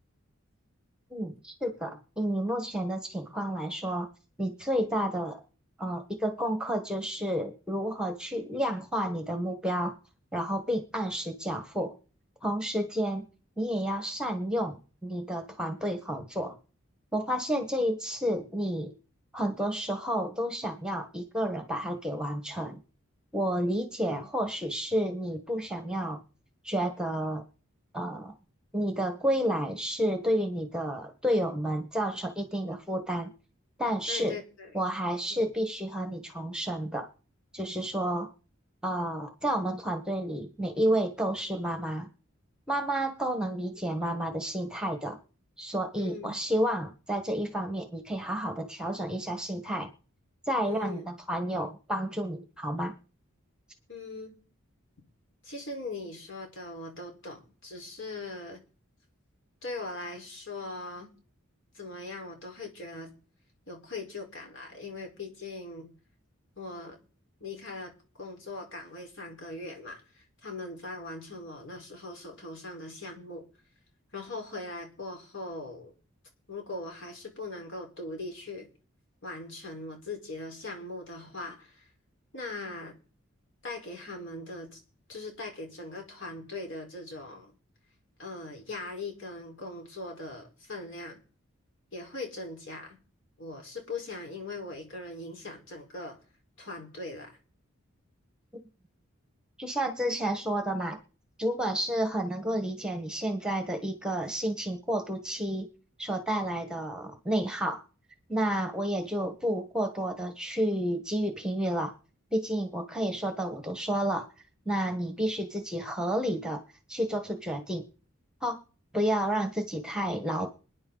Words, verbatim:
嗯，是的，以你目前的情况来说，你最大的呃一个功课就是如何去量化你的目标，然后并按时缴付。同时间，你也要善用你的团队合作。我发现这一次你很多时候都想要一个人把它给完成。我理解，或许是你不想要觉得呃你的归来是对于你的队友们造成一定的负担，但对对是我对，还是必须和你重申的，就是说，呃，在我们团队里，每一位都是妈妈，妈妈都能理解妈妈的心态的，所以我嗯希望在这一方面，你可以好好的调整一下心态，再让你的嗯团友帮助你，好吗？嗯，其实你说的我都懂，只是对我来说，怎么样我都会觉得有愧疚感啦，因为毕竟我离开了工作岗位三个月嘛，他们在完成我那时候手头上的项目，然后回来过后，如果我还是不能够独立去完成我自己的项目的话，那带给他们的就是带给整个团队的这种呃压力跟工作的分量也会增加。我是不想因为我一个人影响整个团队啦。就像之前说的嘛，主管是很能够理解你现在的一个心情过渡期所带来的内耗，那我也就不过多的去给予评语了，毕竟我可以说的我都说了，那你必须自己合理的去做出决定，好，不要让自己太劳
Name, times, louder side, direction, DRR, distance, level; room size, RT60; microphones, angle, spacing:
voice 1, 1.1-4.1 4.4-5.4 5.8-10.0 10.3-11.9 12.4-13.2 13.6-16.6 17.1-18.9 19.3-22.8 23.3-26.2 26.6-27.4 27.9-28.3 28.7-33.3 33.8-34.4 34.7-37.1 37.5-38.3 38.8-42.1 42.7-45.2 45.6-49.9 50.5-52.9 99.6-101.0 101.4-105.7 106.0-107.8 108.3-111.9 112.3-114.3 114.6-116.6 116.9-117.8 118.4-118.6 118.9-120.5, equal, 5° right, 6 dB, 1.3 m, -30 dB
voice 2, 34.1-34.7 46.0-46.4 50.6-51.1 53.9-54.4 55.4-58.6 59.6-61.1 61.7-63.1 63.7-65.9 66.6-67.0 67.4-67.9 68.2-73.4 74.1-75.9 76.5-78.7 79.2-81.9 82.3-83.0 83.6-84.8 85.1-87.5 88.2-91.2 91.9-93.0 93.4-96.2 96.6-97.4, left 2 dB, 60° left, 1 dB, 4.5 m, -40 dB
26.5 x 10.0 x 4.0 m, 0.39 s
head